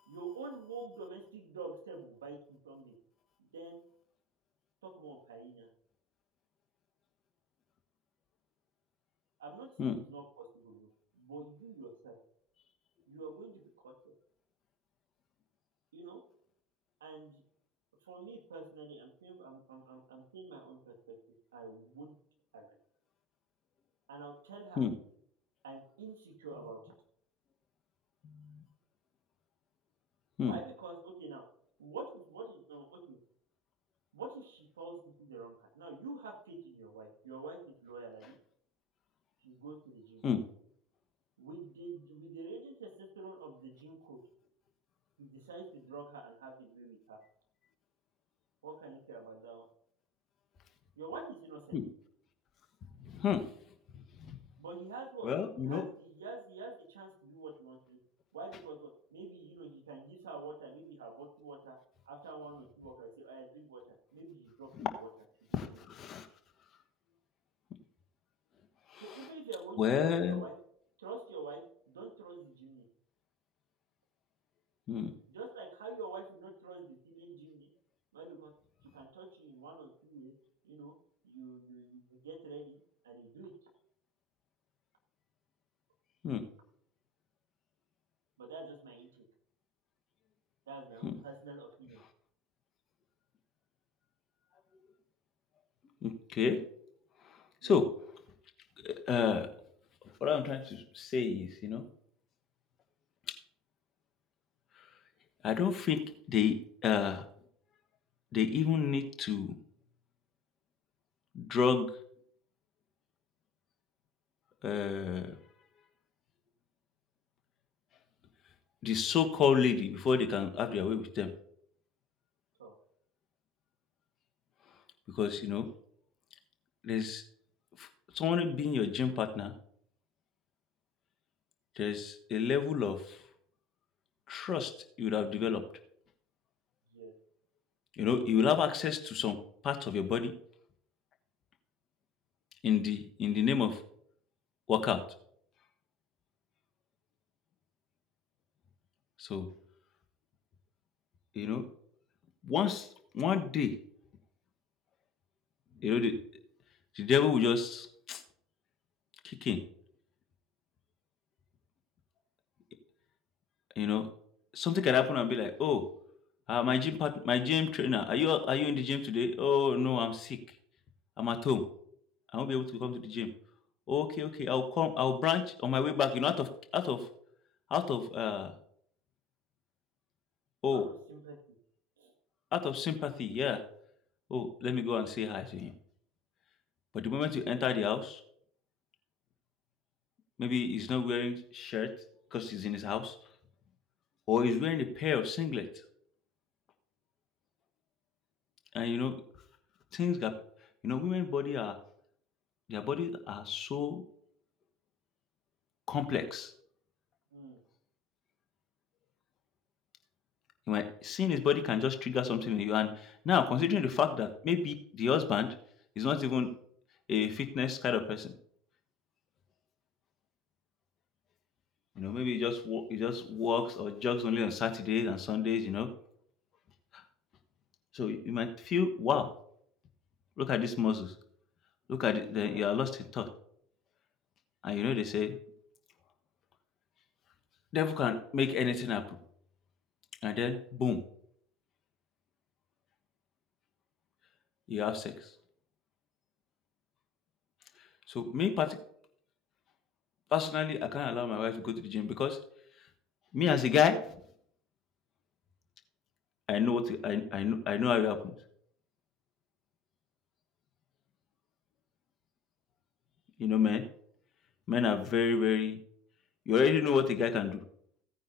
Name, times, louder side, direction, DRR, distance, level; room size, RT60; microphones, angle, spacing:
voice 1, 0.1-2.9 3.4-3.8 4.8-5.7 9.4-12.2 13.1-14.1 15.9-16.2 17.0-17.4 18.0-21.2 21.5-22.1 22.5-22.7 24.1-24.9 25.6-26.9 30.4-31.4 31.8-33.2 34.1-38.4 39.4-40.2 41.4-44.2 45.2-47.2 48.6-49.7 51.0-51.8 54.6-55.3 55.5-58.0 58.3-61.8 62.0-65.1 65.5-65.8 69.0-70.5 71.0-71.6 71.9-72.8 75.3-77.7 78.1-78.5 78.9-80.3 80.6-80.9 81.2-82.8 83.0-83.5 88.4-89.2 90.7-92.0 97.6-97.8 122.6-122.7 136.8-137.1 180.7-181.6 182.0-182.1 207.3-207.6 213.7-213.8 232.4-232.6 240.4-240.6, right 3 dB, 80° right, 1 dB, 2.1 m, -47 dB
voice 2, 28.2-28.6 30.4-30.5 40.2-40.4 51.7-51.8 53.1-53.5 54.2-54.4 55.2-55.8 64.8-64.9 65.5-66.3 69.8-70.4 74.9-75.1 86.2-86.4 91.0-91.1 96.0-96.6 97.6-97.9 98.8-99.5 100.2-101.8 105.4-106.0 106.3-106.6 106.8-107.2 108.3-109.5 111.3-111.9 114.6-115.3 118.8-121.3 125.1-125.7 126.8-127.2 127.8-127.9 128.1-129.5 131.8-133.2 134.3-134.7 135.0-135.6 138.0-139.4 139.6-140.3 142.6-143.8 144.7-145.0 149.2-149.5 151.3-151.6 152.4-152.9 153.1-153.7 155.8-156.2 156.9-158.2 159.2-159.6 163.8-164.1 164.5-165.8 166.5-170.4 171.2-171.6 172.3-173.3 173.9-177.0 177.7-178.5 180.6-180.8 182.5-183.6 184.3-185.7 186.9-188.2 190.4-191.9 192.3-193.1 194.3-195.7 198.7-199.1 199.9-200.3 200.8-201.8 202.7-204.0 205.9-206.5 210.7-215.5 216.0-216.5 217.1-218.3 222.0-225.9 227.9-229.3 230.4-231.1 231.9-233.3 234.6-235.3 237.7-239.0 240.2-241.0 244.7-245.3 248.1-248.8 250.3-252.4 253.3-254.0 256.5-258.3 263.4-263.8 264.7-265.8 266.5-267.6, left 7 dB, 45° left, 6 dB, 1.4 m, -30 dB
16.5 x 9.3 x 2.8 m, 0.65 s
hypercardioid pair, 70°, 0 cm